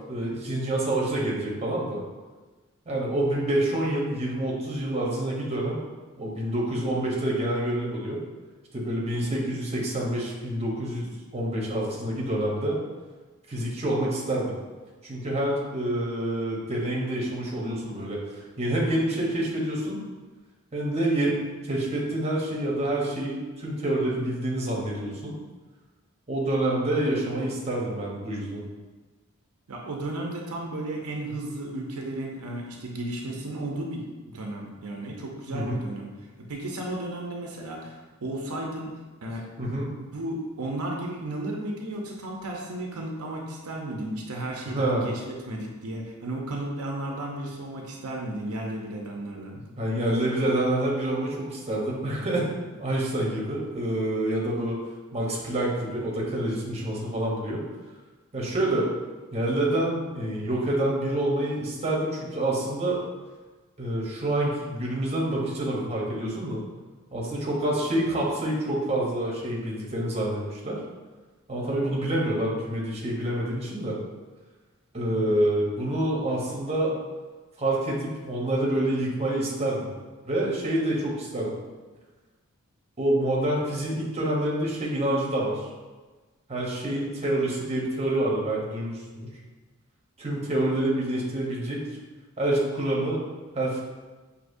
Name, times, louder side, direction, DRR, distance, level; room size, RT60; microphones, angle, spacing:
voice 1, 0.1-2.0 2.9-5.8 6.2-8.2 8.7-12.8 13.5-14.5 15.0-20.0 20.7-21.4 21.7-25.3 26.3-28.6 35.5-35.8 39.6-39.9 44.6-45.0 49.5-54.8 55.1-57.6 58.3-58.9 59.3-63.0 63.8-66.6 67.1-70.8 71.5-74.0 74.9-76.9 77.6-79.9 80.3-81.6 83.0-85.6 86.5-89.3 90.2-91.8 92.4-93.2 93.5-93.8, right 1 dB, 30° right, -4 dB, 0.9 m, -27 dB
voice 2, 29.7-36.1 36.4-38.9 39.2-39.8 40.1-49.5 75.1-75.4, right 1 dB, 85° right, 0 dB, 0.7 m, -34 dB
6.2 x 2.8 x 2.6 m, 1.3 s
head